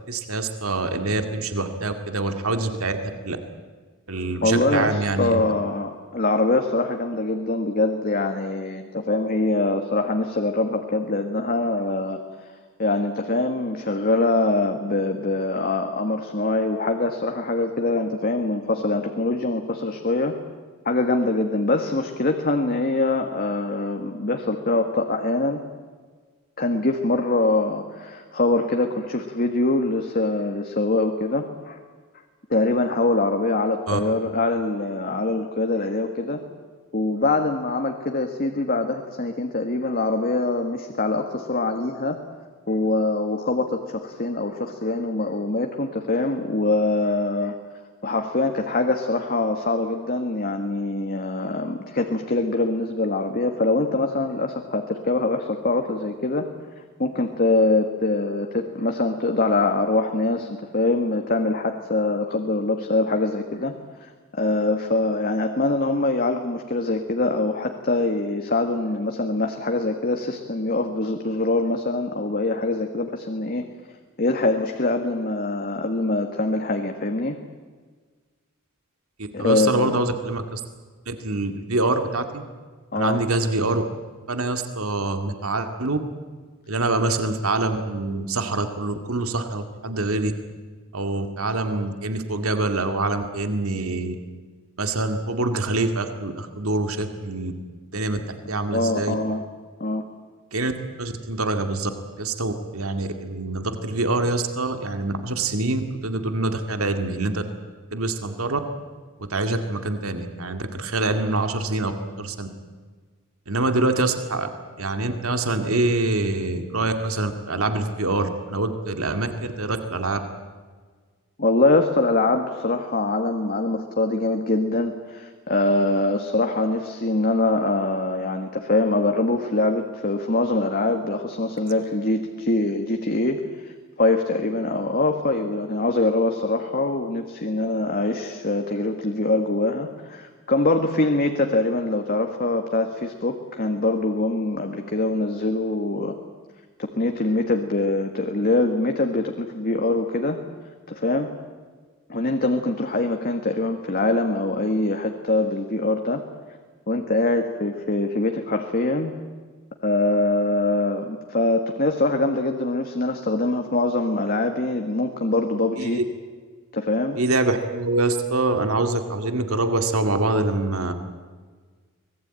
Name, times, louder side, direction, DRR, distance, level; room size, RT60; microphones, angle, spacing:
voice 1, 0.1-3.0 3.2-3.4 4.1-5.4 33.9-34.0 79.2-80.6 81.1-82.4 82.9-83.8 84.3-86.0 86.7-90.3 90.9-94.2 94.8-97.5 97.9-98.2 98.5-99.1 100.5-100.7 101.0-101.9 102.2-107.4 107.9-108.6 109.3-112.5 113.5-114.5 114.8-120.2 165.8-166.0 167.2-170.9, right 2 dB, 85° right, 7 dB, 2.2 m, -25 dB
voice 2, 4.4-12.2 12.8-20.4 20.8-25.6 26.6-31.8 32.5-36.4 36.9-42.2 42.7-47.6 48.0-56.5 57.0-63.7 64.3-73.7 74.2-77.4 79.3-80.0 82.9-83.2 98.7-99.4 99.8-100.0 121.4-146.1 146.8-150.4 150.9-151.3 152.1-156.2 156.9-159.2 159.8-166.0 166.7-167.2, left 2 dB, 45° left, 4 dB, 1.6 m, -23 dB
24.5 x 19.5 x 9.0 m, 1.5 s
head